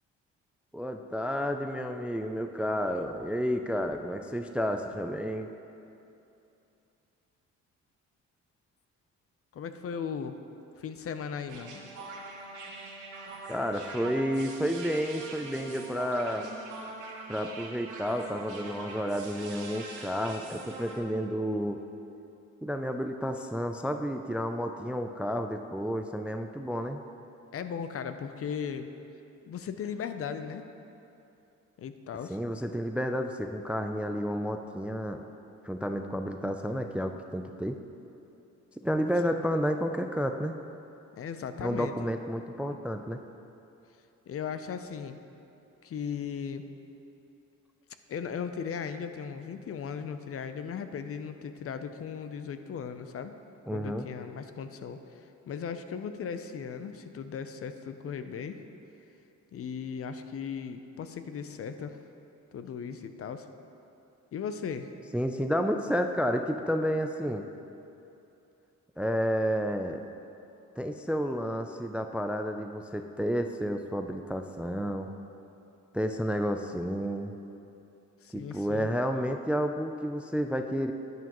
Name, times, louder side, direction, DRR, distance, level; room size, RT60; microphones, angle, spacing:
voice 1, 0.7-5.5 13.5-16.5 17.3-21.8 22.6-27.0 32.3-35.2 35.6-37.8 38.8-40.5 41.6-43.2 53.7-54.1 65.1-67.5 69.0-70.0 70.8-75.1 75.9-77.3 78.3-80.9, equal, 5° right, 6 dB, 0.3 m, -31 dB
voice 2, 9.5-10.4 10.8-11.8 27.5-28.9 29.4-30.6 31.8-32.4 41.2-42.1 44.3-45.2 45.8-46.7 48.1-53.3 53.7-58.6 59.5-62.0 62.5-63.5 64.3-64.9 78.2-78.9, left 7 dB, 50° left, 9 dB, 0.6 m, -37 dB
sound 1, 11.5-21.0, right 3 dB, 80° right, 1.3 m, -43 dB
10.5 x 9.4 x 3.0 m, 2.8 s
cardioid pair, 90°, 30 cm